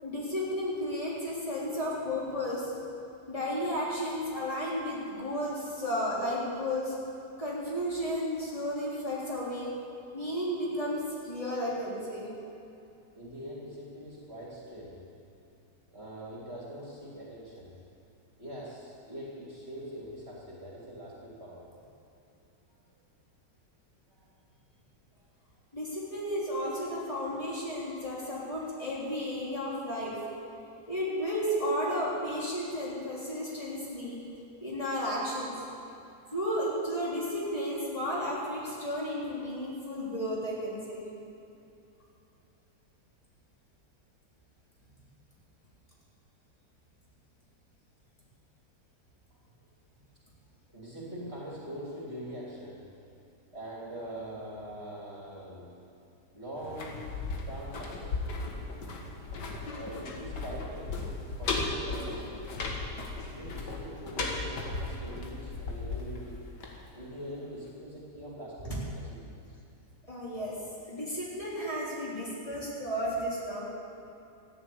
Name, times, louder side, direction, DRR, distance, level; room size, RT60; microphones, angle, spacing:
voice 1, 0.0-2.7 3.3-6.9 7.4-9.7 10.1-12.3 25.7-30.1 30.9-34.2 34.6-35.6 36.3-41.1 68.7-68.8 70.1-70.5 70.8-73.7, equal, 20° left, -6 dB, 3.8 m, -33 dB
voice 2, 13.1-15.0 15.9-17.7 18.4-21.7 24.2-24.3 50.7-52.8 53.5-55.7 56.3-57.0 57.5-58.2 59.7-61.1 61.4-62.6 63.3-66.4 66.9-69.6, right 1 dB, 35° right, -5 dB, 3.0 m, -43 dB
sound 1, 56.6-67.4 67.7-67.8, left 3 dB, 75° left, 2.1 m, -36 dB
13.5 x 10.5 x 8.3 m, 2.7 s
omnidirectional pair, 1.8 m